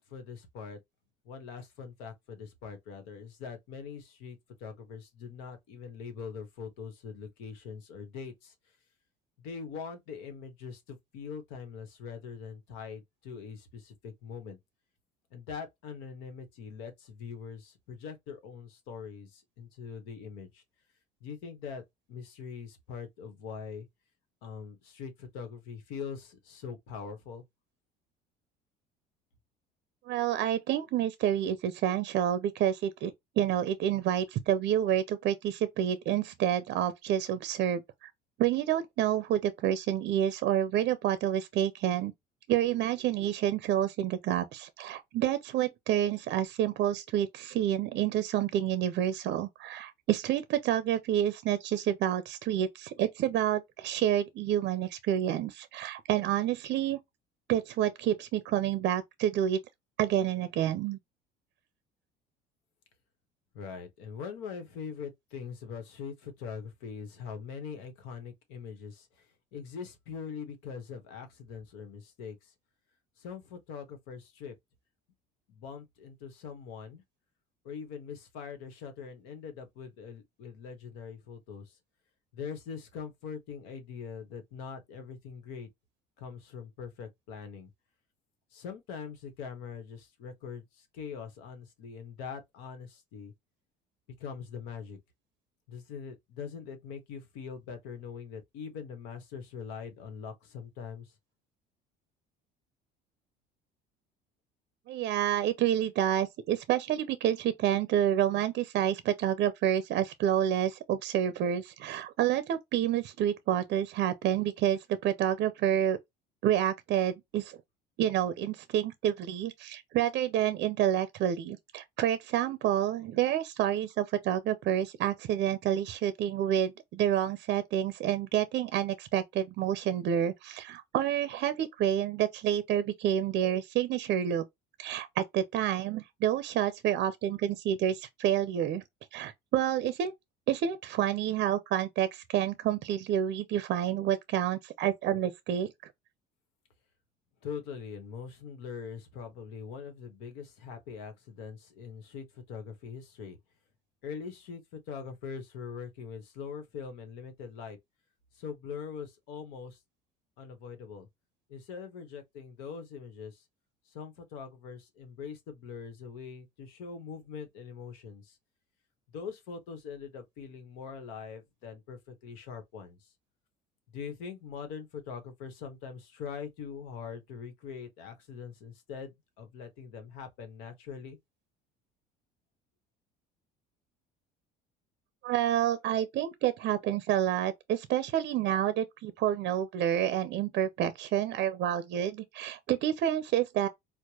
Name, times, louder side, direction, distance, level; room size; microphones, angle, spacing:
voice 1, 0.1-0.8 1.2-8.5 9.4-14.6 15.3-20.6 21.2-21.8 22.1-23.9 24.4-27.4 63.5-69.3 69.5-72.5 73.2-74.5 75.5-77.0 77.6-81.8 82.3-85.7 86.2-87.7 88.5-93.3 94.2-95.0 95.7-101.1 147.4-153.4 154.0-157.8 158.3-159.8 160.4-161.1 161.5-163.4 163.9-168.4 169.1-173.1 173.9-181.2, left 6 dB, 80° left, 1.1 m, -42 dB
voice 2, 30.1-38.1 38.4-42.1 42.5-57.0 57.5-59.6 60.0-61.0 104.9-116.0 116.4-117.6 118.0-134.4 134.8-138.8 139.1-140.1 140.5-145.7 185.2-193.7, right 11 dB, 55° right, 0.5 m, -29 dB
4.5 x 2.1 x 2.8 m
supercardioid pair, 85°, 21 cm